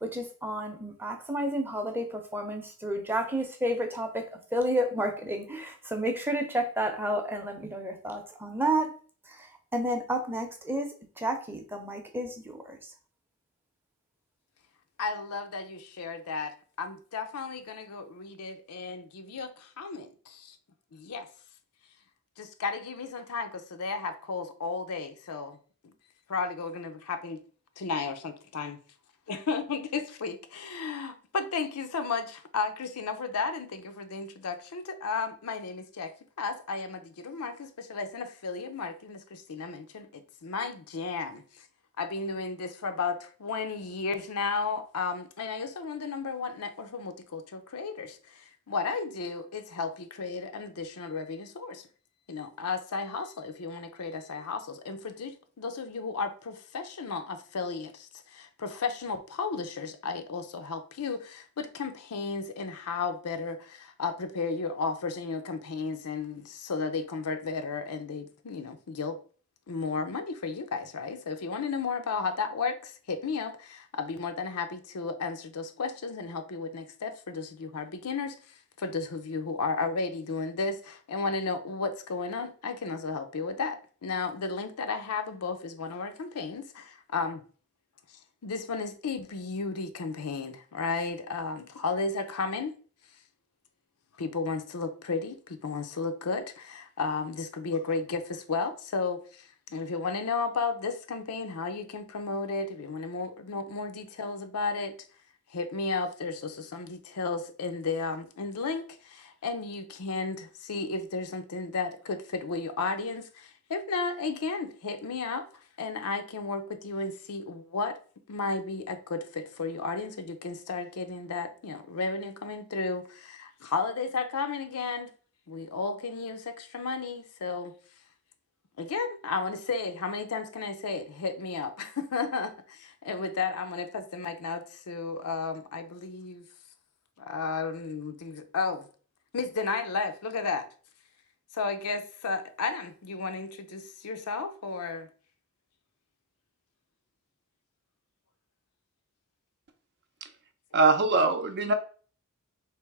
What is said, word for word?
which is on maximizing holiday performance through Jackie's favorite topic, affiliate marketing. So make sure to check that out and let me know your thoughts on that. And then up next is Jackie. The mic is yours. I love that you shared that. I'm definitely going to go read it and give you a comment. Yes. Just got to give me some time because today I have calls all day. So probably going to happen tonight or sometime this week. But thank you so much, uh, Christina, for that. And thank you for the introduction. Um, my name is Jackie Paz. I am a digital marketer specialized in affiliate marketing. As Christina mentioned, it's my jam. I've been doing this for about twenty years now. Um, and I also run the number one network for multicultural creators. What I do is help you create an additional revenue source. You know, a side hustle, if you want to create a side hustle. And for those of you who are professional affiliates, professional publishers, I also help you with campaigns and how better uh, prepare your offers and your campaigns, and so that they convert better and they, you know, yield more money for you guys, right? So if you want to know more about how that works, hit me up. I'll be more than happy to answer those questions and help you with next steps for those of you who are beginners. For those of you who are already doing this and want to know what's going on, I can also help you with that. Now, the link that I have above is one of our campaigns. Um, this one is a beauty campaign, right? Um, holidays are coming. People wants to look pretty. People wants to look good. Um, this could be a great gift as well. So if you want to know about this campaign, how you can promote it, if you want to more, know more details about it, hit me up. There's also some details in the um, in the link, and you can see if there's something that could fit with your audience. If not, again, hit me up and I can work with you and see what might be a good fit for your audience, so you can start getting that, you know, revenue coming through. Holidays are coming again. We all can use extra money, so again, I want to say it. How many times can I say it? Hit me up. And with that, I'm going to pass the mic now to, um, I believe, um, oh, Miss Denai left. Look at that. So I guess, uh, Adam, you want to introduce yourself or? Uh, hello, Nina.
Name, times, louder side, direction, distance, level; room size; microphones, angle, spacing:
voice 1, 0.0-4.3 4.5-8.9 9.7-10.9 11.2-12.8, right 1 dB, 10° right, 0.7 m, -31 dB
voice 2, 15.0-20.6 20.9-21.3 22.4-25.6 25.8-25.9 26.3-27.4 27.8-28.8 29.3-41.7 42.0-51.8 52.3-69.2 69.7-78.4 78.8-87.4 88.4-92.8 94.2-99.4 99.7-105.0 105.5-115.5 115.8-118.0 118.3-125.1 125.5-127.7 128.8-136.4 137.2-138.9 139.3-140.7 141.5-145.1, left 4 dB, 80° left, 0.6 m, -33 dB
voice 3, 150.7-151.7, right 3 dB, 50° right, 0.6 m, -22 dB
3.4 x 3.0 x 4.6 m
head